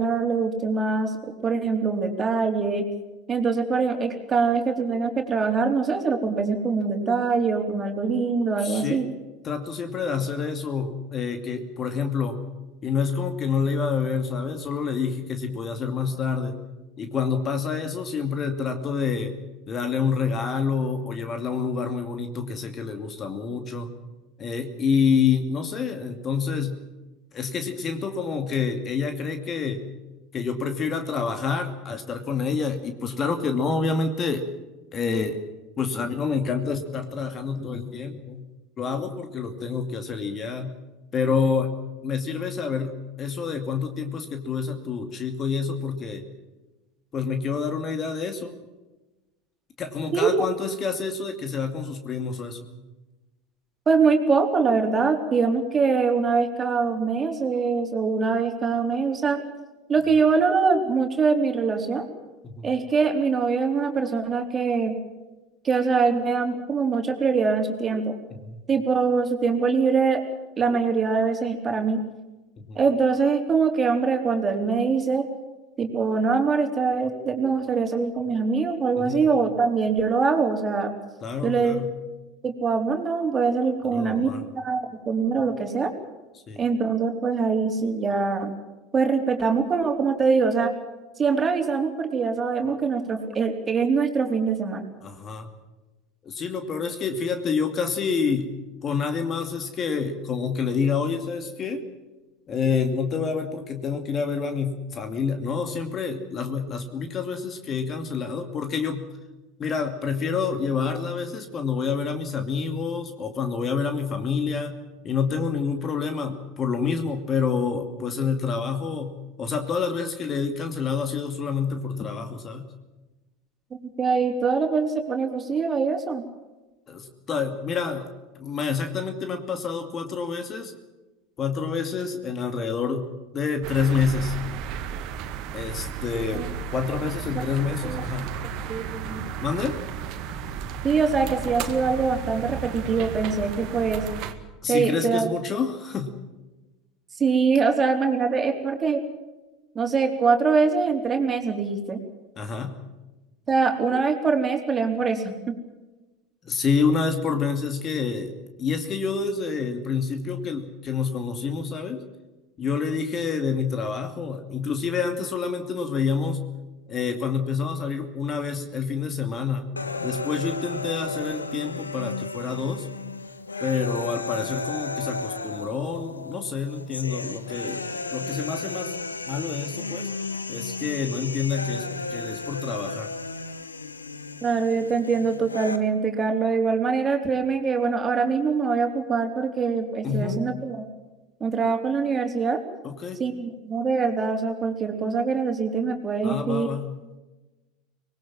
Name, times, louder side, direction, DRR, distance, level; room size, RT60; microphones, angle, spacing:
voice 1, 0.0-2.9 3.3-9.1 50.1-50.5 53.9-59.4 59.9-62.1 62.6-64.9 65.6-68.1 68.7-70.2 70.6-72.0 72.8-75.3 75.8-80.9 81.4-81.8 82.4-85.9 86.6-88.5 88.9-90.7 91.2-94.8 123.8-126.3 136.3-136.5 137.8-138.0 138.7-139.2 140.8-144.0 144.6-145.3 147.2-149.0 149.8-152.0 153.5-155.3 184.4-190.9 191.4-192.6 193.2-196.7, right 5 dB, 25° right, 4 dB, 3.9 m, -23 dB
voice 2, 8.6-9.1 9.4-12.4 12.8-16.6 17.0-19.3 19.7-23.9 24.4-26.8 27.3-29.9 30.3-34.5 34.9-35.4 35.8-38.5 38.8-40.8 41.1-41.8 42.0-46.2 47.1-48.5 49.8-52.6 62.4-62.7 68.3-68.6 72.6-72.8 79.0-79.2 81.2-81.9 83.8-84.4 86.5-86.6 95.0-95.5 96.2-98.6 98.8-101.9 102.5-109.1 109.6-114.7 115.0-122.7 126.9-128.1 128.4-130.8 131.4-134.4 135.5-138.4 139.4-139.8 144.6-146.1 152.4-152.8 156.4-158.3 158.6-162.0 162.6-166.4 166.9-172.9 173.6-179.0 179.3-180.1 180.5-183.1 190.0-190.4 192.8-193.2 196.2-196.9, left 5 dB, 35° left, 7 dB, 2.5 m, -28 dB
sound 1, 133.6-144.3, right 7 dB, 55° right, 1.9 m, -34 dB
sound 2, 169.8-185.8, left 3 dB, 90° left, 1.0 m, -33 dB
25.0 x 19.5 x 7.5 m, 1.1 s
hypercardioid pair, 80°, 0 cm